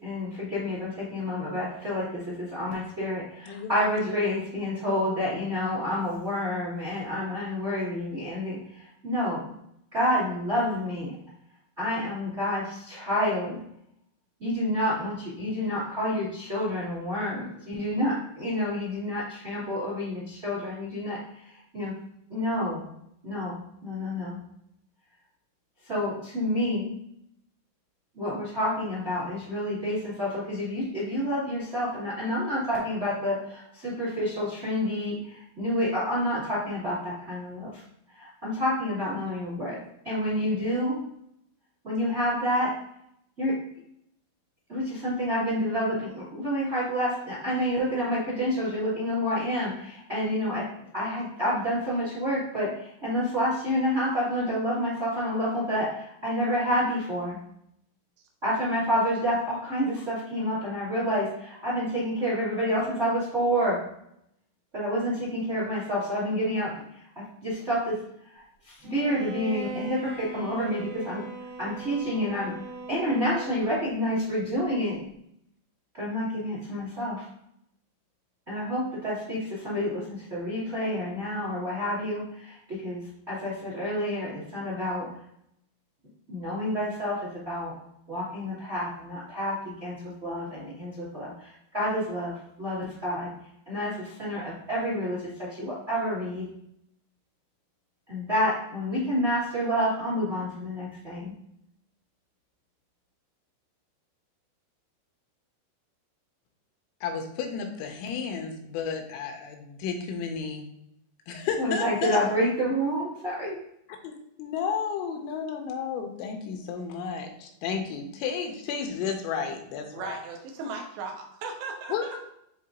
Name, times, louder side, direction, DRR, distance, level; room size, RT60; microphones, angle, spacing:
voice 1, 0.0-9.5 9.9-11.1 11.8-13.6 14.4-21.2 21.7-21.9 22.3-22.8 23.2-24.4 25.8-26.9 28.1-37.7 38.2-39.8 40.0-41.0 41.8-42.7 43.4-43.5 44.7-50.7 50.9-57.4 58.4-63.8 64.7-66.7 67.4-68.0 68.3-71.2 71.6-72.5 72.9-75.0 75.9-77.2 78.5-85.1 86.3-87.2 87.4-87.7 88.1-93.3 93.6-96.5 98.1-101.3 111.6-113.6, equal, 30° right, -7 dB, 1.1 m, -29 dB
voice 2, 3.5-4.0 107.0-110.6 111.3-112.2 114.0-120.2 121.9-122.1, left 6 dB, 85° left, 4 dB, 3.1 m, -32 dB
Bowed string instrument, 68.8-73.9, right 3 dB, 55° right, 2.3 m, -40 dB
voice 3, 119.9-122.2, right 4 dB, 75° right, 1 dB, 2.5 m, -37 dB
10.5 x 3.8 x 2.6 m, 0.75 s
omnidirectional pair, 5.9 m